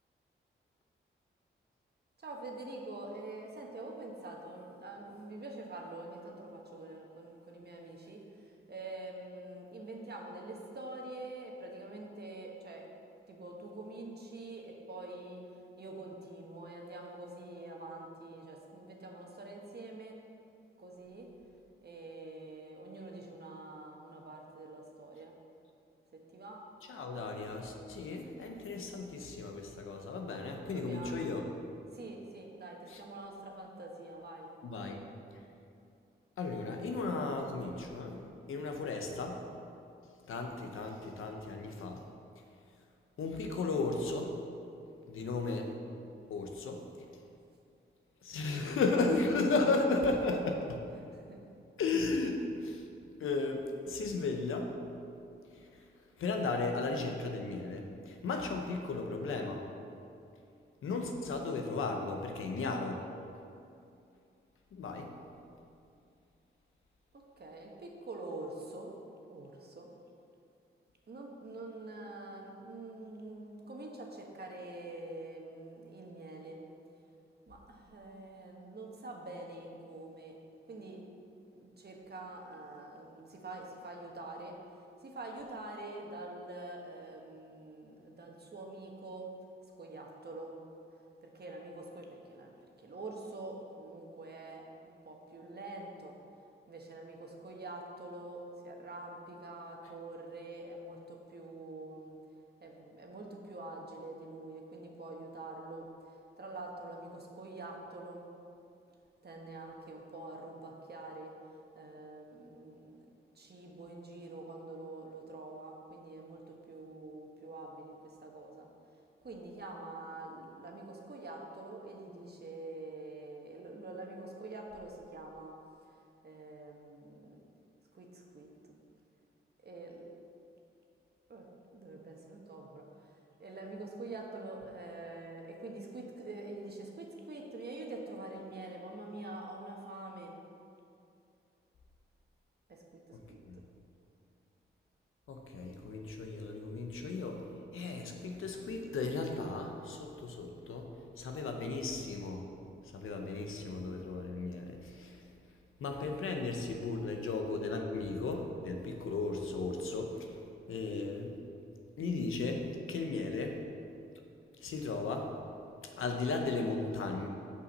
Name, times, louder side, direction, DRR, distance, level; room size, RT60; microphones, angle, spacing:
voice 1, 2.2-12.9 13.3-15.4 15.8-20.2 20.8-21.3 21.8-25.3 26.1-26.6 30.7-31.4 31.9-34.5 49.0-49.3 50.1-50.3 50.9-51.4 67.1-68.9 69.3-69.9 71.1-76.6 77.5-80.4 80.7-81.0 81.6-84.6 85.0-89.3 89.8-90.6 91.2-92.5 92.8-96.2 96.7-102.2 102.6-105.9 106.4-108.2 109.2-111.3 111.7-113.0 113.3-118.7 119.2-125.5 126.2-127.4 127.9-128.5 129.6-130.1 131.3-131.5 131.7-133.1 133.4-140.3 142.7-142.8 143.1-143.4, right 2 dB, 50° right, 0 dB, 1.3 m, -46 dB
voice 2, 26.9-31.4 32.9-33.0 34.6-35.0 36.4-38.2 38.5-39.4 40.3-42.0 43.2-44.4 45.1-45.7 46.3-46.8 48.2-50.9 51.8-52.9 53.2-54.7 55.5-55.9 56.2-59.6 60.8-63.0 64.7-65.1 143.1-143.2 143.5-143.6 145.3-147.5 147.7-152.4 152.9-155.2 155.8-160.4 160.7-161.4 162.0-163.6 164.6-165.3 165.8-167.3, left 3 dB, 90° left, 4 dB, 0.7 m, -35 dB
6.5 x 5.4 x 5.3 m, 2.6 s
cardioid pair, 55°, 21 cm